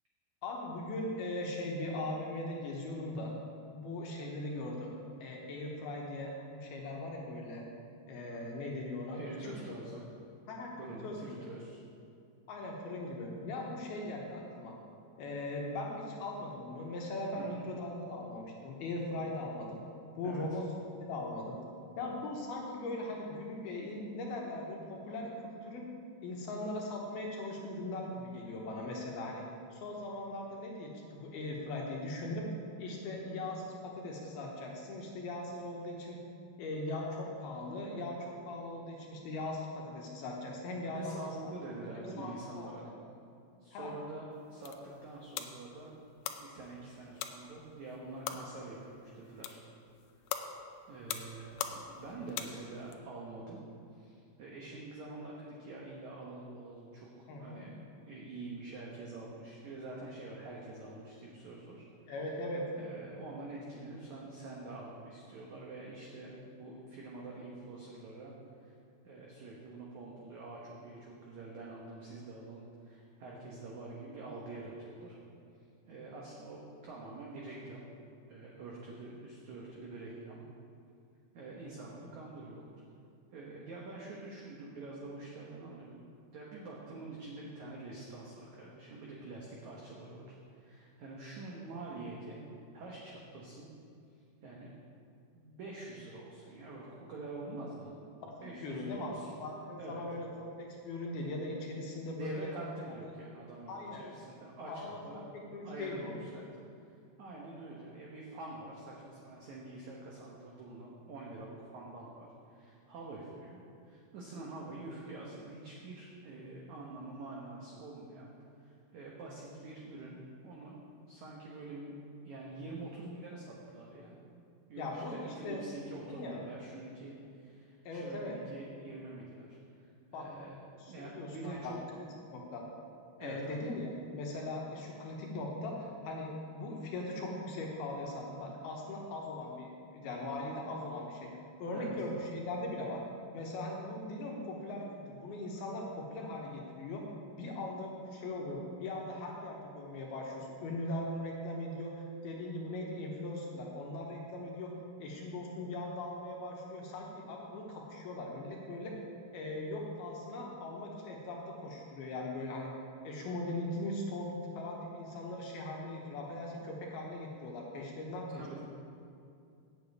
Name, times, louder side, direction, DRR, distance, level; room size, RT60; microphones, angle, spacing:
voice 1, 0.4-3.4 3.7-4.9 5.2-7.6 8.1-9.8 10.5-11.4 12.5-14.8 15.2-19.8 20.2-20.7 21.0-21.6 22.0-25.8 26.2-29.4 29.7-32.5 32.8-36.2 36.6-41.5 42.0-42.9 43.7-43.9 57.3-57.7 62.1-62.6 98.2-102.5 103.0-103.1 103.7-104.0 104.7-105.0 105.5-106.1 124.8-125.6 126.1-126.4 127.9-128.4 130.1-130.3 130.8-131.7 132.3-132.7 133.2-141.3 141.6-143.0 143.3-147.0 147.4-154.7 155.0-158.9 159.3-162.7 163.0-168.4, left 2 dB, 70° left, -1 dB, 2.8 m, -39 dB
voice 2, 9.1-10.0 10.8-11.8 17.4-17.7 20.2-20.5 40.8-42.8 43.6-44.3 44.5-46.0 46.3-49.6 50.4-50.5 50.9-53.6 53.9-57.7 58.0-61.8 62.2-62.3 62.8-68.3 68.6-68.7 69.0-75.2 75.9-77.9 78.3-80.4 81.3-82.6 83.3-90.3 90.6-92.5 92.7-93.7 94.4-94.7 95.3-97.9 98.4-99.3 99.8-100.0 102.1-105.3 105.6-106.4 107.2-118.3 118.6-120.8 121.1-121.9 122.2-124.1 124.7-131.9 132.3-132.4 133.2-133.6 141.7-141.9 168.3-168.6, right 2 dB, 70° right, -3 dB, 1.8 m, -46 dB
sound 1, 44.3-53.0, left 9 dB, 85° left, 2.8 m, -44 dB
8.4 x 7.6 x 8.4 m, 2.5 s
omnidirectional pair, 5.0 m